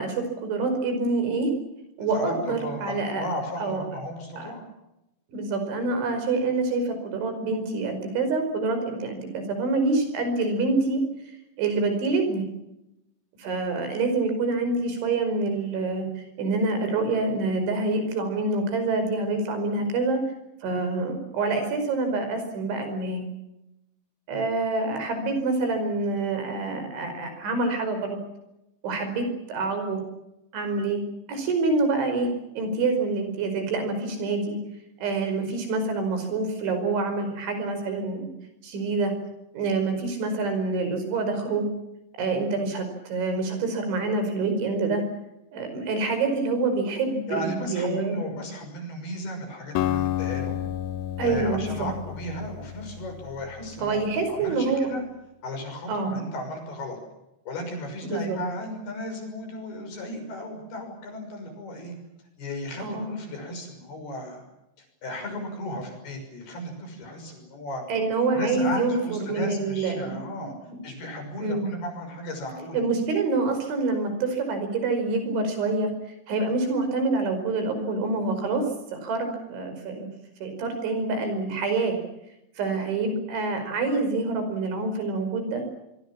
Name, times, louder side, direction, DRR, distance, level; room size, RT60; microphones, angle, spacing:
voice 1, 0.0-1.5 2.0-3.3 3.6-3.8 4.4-4.5 5.3-11.0 11.6-12.4 13.4-16.1 16.4-20.2 20.6-23.3 24.3-28.2 28.8-30.0 30.5-31.0 31.3-34.6 35.0-38.3 38.6-39.1 39.5-41.7 42.2-45.0 45.5-48.2 51.2-51.9 53.8-54.9 55.9-56.2 58.0-58.4 62.8-63.1 67.9-70.1 70.7-70.8 71.4-71.7 72.7-75.9 76.3-78.6 78.9-80.1 80.4-82.0 82.6-85.6, right 3 dB, 75° right, 7 dB, 7.5 m, -26 dB
voice 2, 2.1-4.6 24.3-24.4 47.3-50.6 51.2-55.0 55.4-57.0 57.5-61.9 62.4-64.4 64.8-67.8 68.3-70.5 70.8-72.8, left 1 dB, 55° left, 5 dB, 8.0 m, -35 dB
Acoustic guitar, 49.8-53.9, left 12 dB, 75° left, 2.3 m, -31 dB
25.5 x 23.5 x 7.4 m, 0.90 s
omnidirectional pair, 5.4 m